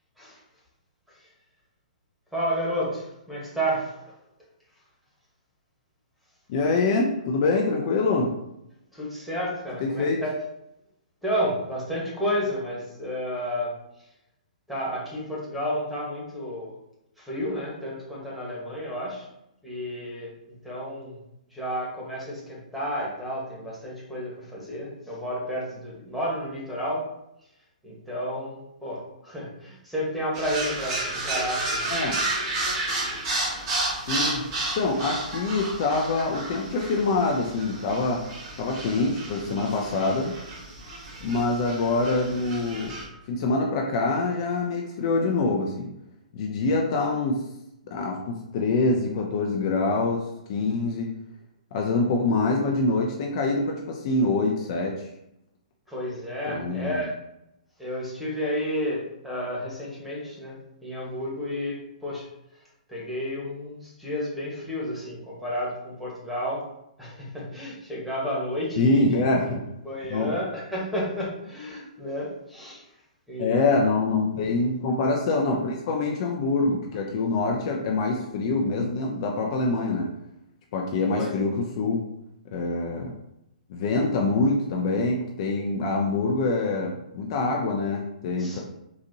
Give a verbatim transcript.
Fala, garoto, como é que está? E aí, tudo bem? Tranquilo? Tudo certo, cara? Tem Como é que feito? tá? Então, bastante coisa, mas ah, tá, aqui em Portugal não tá muito frio, né? Tanto quanto é na Alemanha, eu acho. E então já começa a esquentar e tal, tem bastante coisa para fazer. Eu moro perto do, moro no litoral, então, pô, sempre tem uma praiana para encarar assim. É, sim. Então, aqui tava, o tempo tinha firmado, assim, tava, tava quente, foi semana passada, mas agora do fim de semana pra cá já meio que esfriou de novo, assim. De dia tá uns, ah, uns treze, quatorze graus, quinze, às vezes um pouco mais, mas de noite tem caído pra tipo assim, oito, sete. Pois é, Então, é. Eu estive aí ah, recentemente, né, em Hamburgo e, poxa, peguei uns dias bem frios, assim, comparado com Portugal. Chegava à noite sim, e é. Não, manhã, né? E, É, não, não tem comparação, não, principalmente Hamburgo, porque aqui o norte é, é mais frio, mesmo dentro da própria Alemanha, né? Tipo, aqui é mais pois, frio que o sul. É, venta muito também, porque tem, a Hamburgo é muita água, né? Tem,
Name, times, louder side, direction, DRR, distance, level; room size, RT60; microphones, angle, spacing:
voice 1, 2.3-4.1 8.9-10.4 11.2-13.7 14.7-16.8 17.2-19.3 19.6-20.3 20.6-21.2 21.5-27.0 27.8-31.8 55.9-57.1 57.8-62.3 62.9-66.6 67.0-69.0 69.8-72.8 73.3-73.7 81.1-81.3 88.4-88.6, equal, 5° right, -6 dB, 1.2 m, -31 dB
voice 2, 6.5-8.3 9.8-10.2 31.8-32.2 34.1-34.5 34.8-38.2 38.6-40.4 41.2-43.0 43.3-45.9 46.3-47.4 47.9-50.2 50.5-51.1 51.7-55.1 56.5-57.0 68.8-69.6 70.1-70.3 73.4-80.1 80.7-82.0 82.5-83.1 83.7-88.6, left 3 dB, 45° left, 0 dB, 0.5 m, -25 dB
sound 1, 30.3-43.0, right 2 dB, 35° right, 1.4 m, -32 dB
4.0 x 2.4 x 2.7 m, 0.84 s
hypercardioid pair, 125°, 4 cm